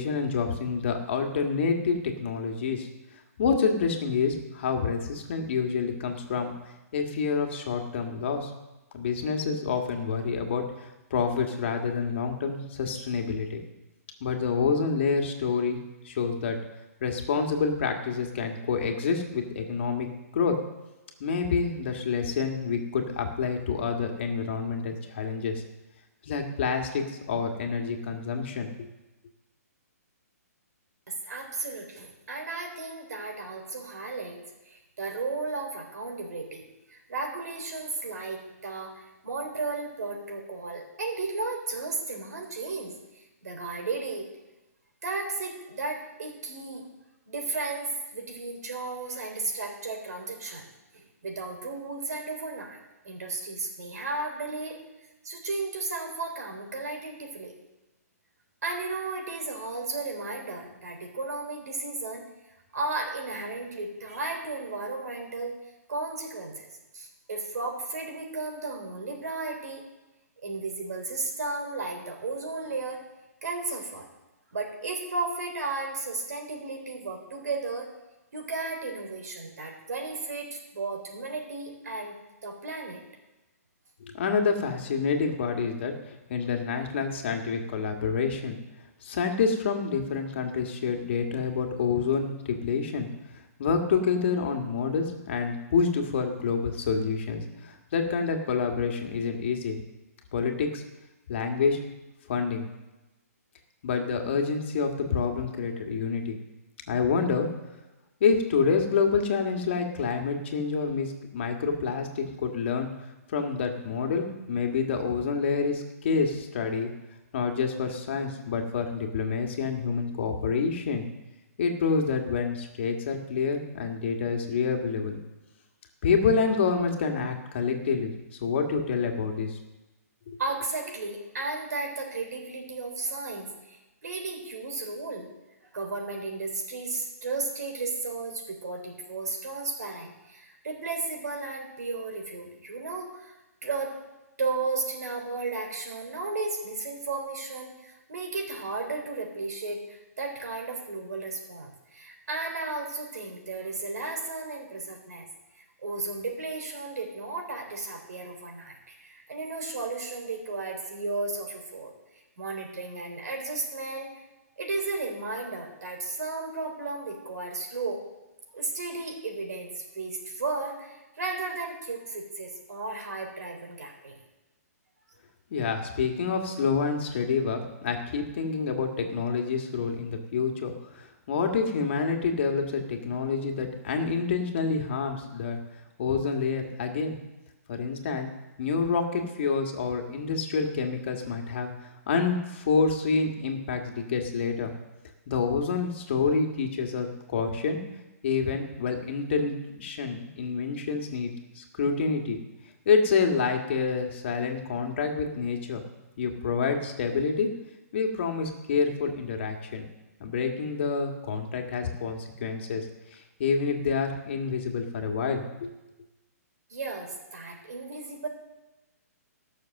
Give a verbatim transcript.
and jobs in the alternative technologies. What's interesting is how resistance usually comes from a fear of short term loss. Businesses often worry about profits rather than long term sustainability. But the ozone layer story shows that responsible practices can coexist with economic growth. Maybe that's lesson we could apply to other environmental challenges like plastics or energy consumption. Yes, absolutely. And I think that also highlights the role of accountability. Regulations like the Montreal Protocol and did not just demand change, they guided it. That's a, that a key difference between chaos and structured transaction. Without rules and overnight, industries may have delayed switching to sulfur chemical identically. And you know, it is also a reminder that economic decisions are inherently tied to environmental consequences. If profit becomes the only priority, invisible system like the ozone layer can suffer. But if profit and sustainability work together, you get innovation that benefits both humanity and the planet. Another fascinating part is that international scientific collaboration. Scientists from different countries share data about ozone depletion, work together on models, and pushed for global solutions. That kind of collaboration isn't easy. Politics, language, funding, but the urgency of the problem created unity. I wonder if today's global challenge like climate change or mis- microplastic could learn from that model, maybe the ozone layer is case study not just for science but for diplomacy and human cooperation. It proves that when stakes are clear and data is reliable, people and governments can act collectively. So, what do you tell about this? Exactly, and that the credibility of science played a huge role. Government industries trusted research because it was transparent, replaceable, and peer reviewed. You know, tr- trust enabled action. Nowadays, misinformation make it harder to replicate that kind of global response. And I also think there is a lesson in preservedness. Ozone depletion did not disappear overnight, and you know, solution requires years of effort, monitoring and adjustment. It is a reminder that some problem require slow, steady evidence-based work rather than quick fixes or hype-driven campaign. Yeah, speaking of slow and steady work, I keep thinking about technology's role in the future. What if humanity develops a technology that unintentionally harms the ozone layer again? For instance, new rocket fuels or industrial chemicals might have unforeseen impacts decades later. The ozone story teaches us caution, even well intentioned inventions need scrutiny. It's a, like a silent contract with nature. You provide stability, we promise careful interaction. Breaking the contract has consequences, even if they are invisible for a while. Yes, that invisible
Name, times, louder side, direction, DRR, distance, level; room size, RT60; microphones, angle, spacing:
voice 1, 0.0-2.9 3.4-6.5 6.9-8.5 8.9-10.7 11.1-13.6 14.2-15.8 16.1-16.6 17.0-20.1 20.3-20.6 21.2-25.6 26.2-28.9 84.0-85.9 86.3-88.6 89.0-93.1 93.6-99.8 100.3-100.8 101.3-101.8 102.3-102.7 103.8-106.4 106.9-107.5 108.2-112.9 113.3-116.9 117.3-121.0 121.6-125.2 126.0-128.1 128.4-129.6 130.3-130.4 175.5-185.6 186.0-187.2 187.7-188.3 188.6-191.7 192.1-194.7 195.3-197.8 198.2-202.4 202.9-205.8 206.2-207.5 207.9-209.9 210.2-215.7, left 5 dB, 45° left, 3 dB, 1.8 m, -27 dB
voice 2, 31.1-44.3 45.0-46.9 47.3-50.7 50.9-52.8 53.0-54.8 55.2-57.5 58.6-62.2 62.7-65.5 65.9-66.7 66.9-69.8 70.4-73.0 73.4-74.1 74.5-77.9 78.3-83.0 130.4-135.3 135.7-143.3 143.6-144.0 144.4-155.3 155.8-161.9 162.4-164.1 164.6-168.0 168.5-174.2 216.7-218.3, right 3 dB, 80° right, 2 dB, 3.7 m, -34 dB
14.5 x 6.7 x 6.6 m, 1.0 s
hypercardioid pair, 160°, 9 cm